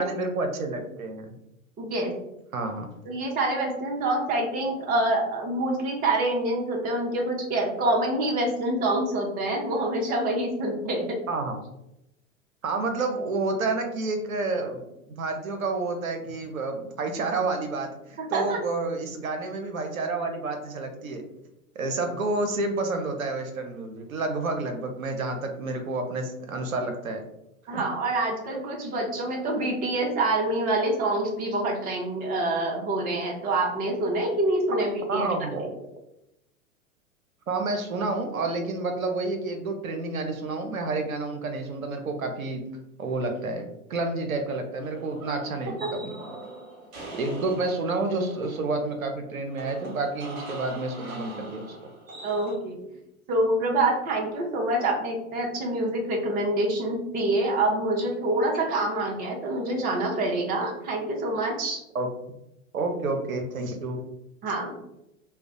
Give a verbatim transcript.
गाने मेरे को अच्छे लगते हैं। यस। हाँ, हाँ। तो ये सारे western songs I think mostly सारे इंडियंस होते हैं, उनके कुछ कॉमन ही वेस्टर्न सॉन्ग्स होते हैं, वो हमेशा वही सुनते हैं। हाँ, हाँ। हाँ, मतलब वो होता है ना कि एक अ, भारतीयों का वो होता है कि अ, भाईचारा वाली बात। तो अ, इस गाने में भी भाईचारा वाली बात झलकती है। अ, सबको सेम पसंद होता है वेस्टर्न म्यूजिक, लगभग लगभग मैं जहां तक मेरे को अपने अनुसार लगता है। हाँ, और आजकल कुछ बच्चों में तो बीटीएस आर्मी वाले सॉन्ग्स भी बहुत ट्रेंड हो रहे हैं, तो आपने सुने कि नहीं सुने बीटीएस हाँ, वाले? हाँ, मैं सुना हूँ, और लेकिन मतलब वही है कि एक दो ट्रेंडिंग गाने सुना हूँ। मैं हर एक गाना उनका नहीं सुनता, मेरे को काफी वो लगता है, क्लमजी टाइप का लगता है, मेरे को उतना अच्छा नहीं लगता उनका। एक दो मैं सुना हूँ जो शु- शुरुआत में काफी ट्रेंड में आए थे, बाकी उसके बाद में सुनना बंद कर दिया उसको। Okay. So Prabhat, thank you so much, आपने इतने अच्छे म्यूजिक रिकमेंडेशंस दिए। अब मुझे थोड़ा सा काम आ गया है तो मुझे जाना पड़ेगा। Thank you so much. Okay, okay, okay, thank you. हाँ।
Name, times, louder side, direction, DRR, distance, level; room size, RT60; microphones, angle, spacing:
voice 1, 0.0-1.3 2.5-2.9 11.3-11.6 12.6-21.2 21.8-27.2 27.7-27.8 34.7-34.8 35.1-35.7 37.5-42.6 43.0-43.6 43.9-46.2 47.1-51.7 61.9-62.1 62.7-64.0, right 3 dB, 75° right, 5 dB, 0.6 m, -29 dB
voice 2, 1.8-2.1 3.1-11.2 18.3-18.6 27.7-35.3 45.8-45.9 52.2-52.8 53.3-61.8 64.4-64.7, right 2 dB, 20° right, -1 dB, 0.6 m, -26 dB
sound 1, 44.8-52.6, right 1 dB, 45° right, 1.1 m, -43 dB
2.4 x 2.0 x 3.9 m, 0.85 s
figure-of-eight pair, 95°, 42 cm